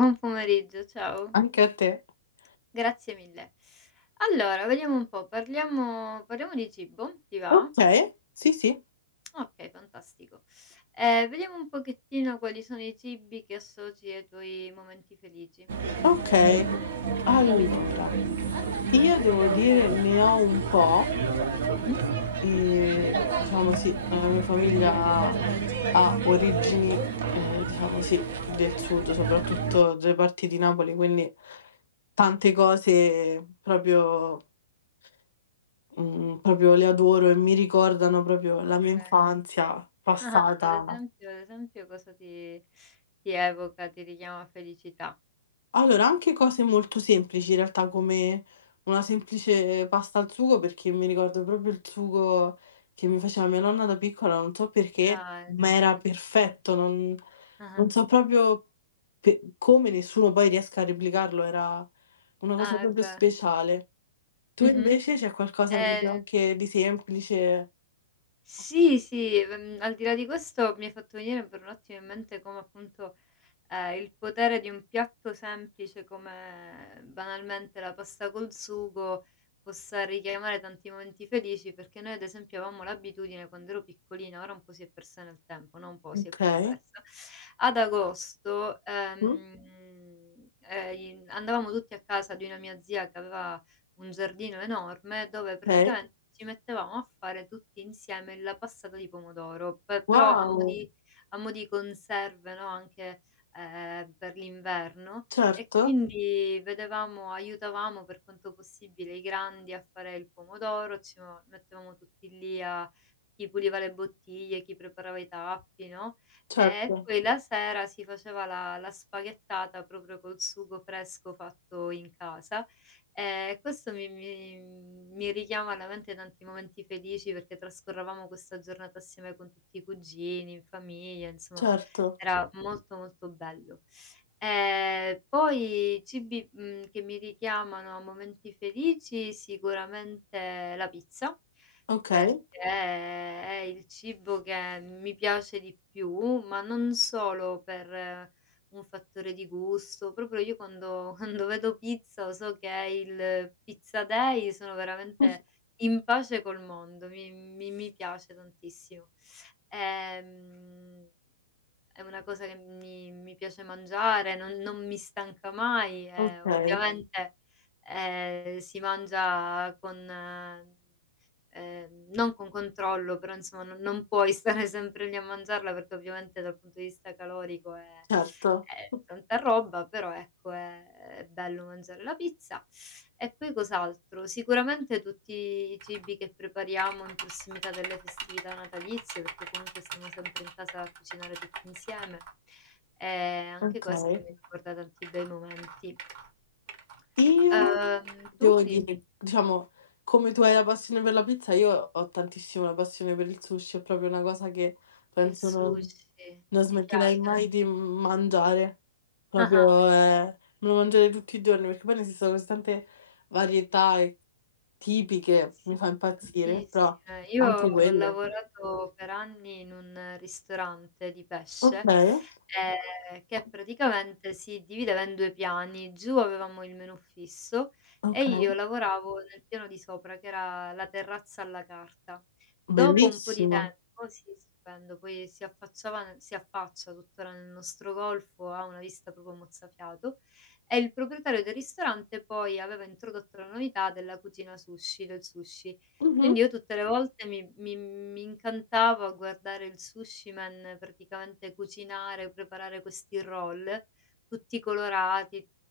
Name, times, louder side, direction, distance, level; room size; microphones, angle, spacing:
voice 1, 0.0-1.4 2.7-3.5 3.7-3.9 4.2-7.7 9.3-10.0 10.5-15.7 17.4-17.7 21.7-22.0 23.0-23.1 38.6-39.1 40.2-42.9 43.3-45.1 55.0-55.6 55.9-56.0 57.6-57.9 62.6-63.2 64.6-64.9 65.7-66.2 68.5-73.1 73.7-79.2 79.7-83.8 84.1-86.2 86.5-86.8 87.1-91.8 92.1-93.6 94.0-96.1 96.4-97.5 97.8-98.5 98.8-100.9 101.3-103.2 103.5-105.2 105.8-108.5 108.8-111.9 112.2-112.9 113.4-116.1 116.6-128.9 129.2-129.5 129.9-131.6 132.2-141.3 142.1-142.3 142.5-148.3 148.7-148.8 149.2-153.5 153.9-155.4 155.8-161.1 162.0-167.3 167.9-170.7 171.5-178.0 178.7-188.0 188.3-189.7 189.9-191.4 191.6-192.2 192.5-192.7 193.0-196.0 197.5-198.8 205.2-205.9 206.2-206.4 206.7-207.4 209.4-209.7 216.2-216.6 217.1-221.8 222.5-232.2 232.7-233.7 234.0-234.1 234.7-235.5 235.8-239.5 239.8-245.7 246.2-253.8 254.5-255.4, left 5 dB, 15° left, 0.6 m, -33 dB
voice 2, 1.3-2.0 7.5-8.1 8.4-8.8 16.0-16.7 17.3-18.1 18.5-18.7 18.9-21.1 22.4-25.4 25.9-27.0 27.3-31.6 32.2-34.4 36.0-41.0 45.7-48.4 48.9-52.5 53.0-55.2 55.5-57.2 57.8-58.6 59.2-61.8 62.4-63.8 64.6-67.6 86.1-86.8 89.2-89.4 95.7-96.0 100.1-100.7 105.3-105.9 116.5-117.0 131.6-132.1 141.9-142.4 155.2-155.3 166.2-166.8 178.1-178.6 193.6-194.2 197.2-197.8 198.4-199.0 199.2-199.6 200.1-204.7 205.2-205.9 206.5-208.7 209.3-210.3 210.6-212.8 213.3-214.1 214.8-216.9 217.4-218.1 221.6-222.2 228.0-228.4 232.7-233.1 233.4-233.7 246.0-246.3, left 7 dB, 75° left, 0.4 m, -23 dB
sound 1, 15.7-29.8, right 6 dB, 70° right, 0.8 m, -29 dB
sound 2, 185.8-186.1 186.8-192.3 193.1-193.2 194.1-194.2 194.4-194.5 195.0-196.3 196.7-198.3, right 5 dB, 35° right, 0.8 m, -42 dB
2.6 x 2.2 x 2.9 m
hypercardioid pair, 150°, 0 cm